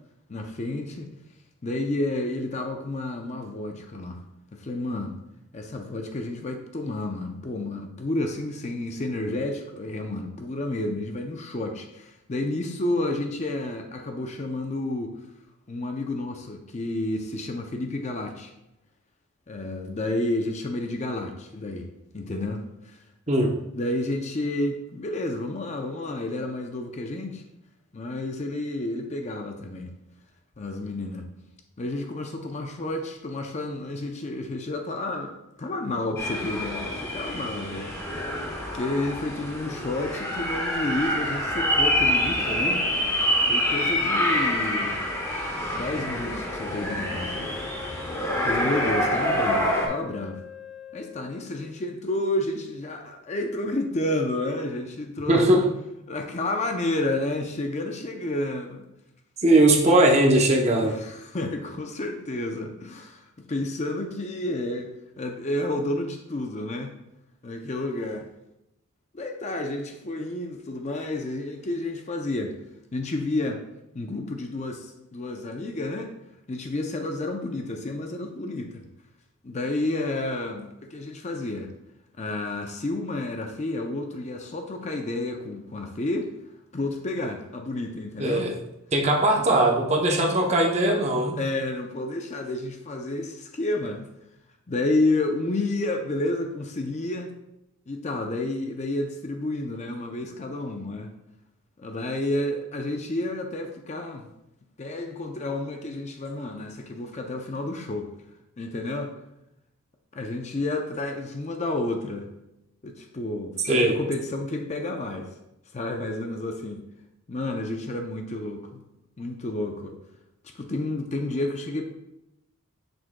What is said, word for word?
na frente, daí ele tava com uma, uma vodka lá. Eu falei, mano, essa vodka a gente vai tomar, mano. Pô, mano, pura assim, sem, sem energético? É, mano, pura mesmo, a gente vai no shot. Daí nisso a gente é, acabou chamando um amigo nosso que se chama Felipe Galati. É, daí a gente chama ele de Galati, daí, entendeu? Hum. Daí a gente, beleza, vamos lá, vamos lá. Ele era mais novo que a gente, mas ele, ele pegava também as meninas. Daí a gente começou a tomar shot, tomar shot, a gente, a gente já tava, tava mal pra você ver, né? Tava mal, né? Porque foi tudo num shot, tudo num livro, a gente secou aquele livro ali, foi coisa de dez minutos pra você ter ideia. Mas, meu Deus, tava bravo, tava bravo. Mas tá, nisso a gente entrou, a gente já entrou gritando, né? A gente entrou daquela maneira, né? Chegando, chegando. Sim, os Power Rangers chegaram. Com certeza. Pensando que é, é, é o dono de tudo, né? Naquele lugar. Daí tá, a gente foi indo e tudo mais. E o que a gente fazia? A gente via um grupo de duas, duas amigas, né? A gente via se elas eram bonitas, se elas eram bonitas. Daí, é, o que a gente fazia? Ah, se uma era feia, o outro ia só trocar ideia com, com a feia, pro outro pegar a bonita, entendeu? É, tem que apartar, não pode deixar trocar ideia não. É, não pode deixar, daí a gente fazer esse esquema. Daí um ia, beleza, conseguia e tal, daí, daí ia distribuindo, né, uma vez cada um, né? Daí a gente ia até ficar, até encontrar uma que a gente vai, mano, essa aqui eu vou ficar até o final do show, entendeu? A gente ia atrás uma da outra, tipo, a competição quem pega mais, sabe, mais ou menos assim. Mano, a gente era muito louco, muito louco. Tipo, tem um, tem um dia que eu cheguei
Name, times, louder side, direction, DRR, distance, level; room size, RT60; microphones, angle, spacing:
voice 1, 0.3-1.1 1.6-4.2 4.5-5.1 5.5-15.1 15.7-18.5 19.5-21.9 22.1-23.0 23.5-27.4 27.9-29.9 30.6-31.3 31.8-38.4 38.7-42.8 43.5-45.0 45.7-47.5 48.4-50.4 50.9-55.5 56.1-58.8 59.5-59.7 60.8-64.9 65.2-67.0 67.4-68.3 69.1-72.5 72.9-73.6 73.9-76.1 76.5-78.8 79.4-81.7 82.2-86.3 86.7-88.5 91.4-94.1 94.7-97.3 97.9-101.1 101.8-104.3 104.8-108.1 108.6-109.1 110.1-112.3 112.8-115.3 115.7-116.8 117.3-118.8 119.2-119.9 120.4-121.8, left 2 dB, 30° left, 4 dB, 0.5 m, -30 dB
cave monsters, 36.2-49.9, equal, 10° left, 0.9 m, -26 dB
Wind instrument woodwind instrument, 47.0-51.6, left 8 dB, 5° right, 1.2 m, -43 dB
voice 2, 55.3-55.7 59.4-60.9 88.2-88.5 88.9-91.4 113.6-113.9, right 1 dB, 30° right, 1 dB, 0.7 m, -20 dB
7.4 x 6.2 x 2.2 m, 0.88 s
head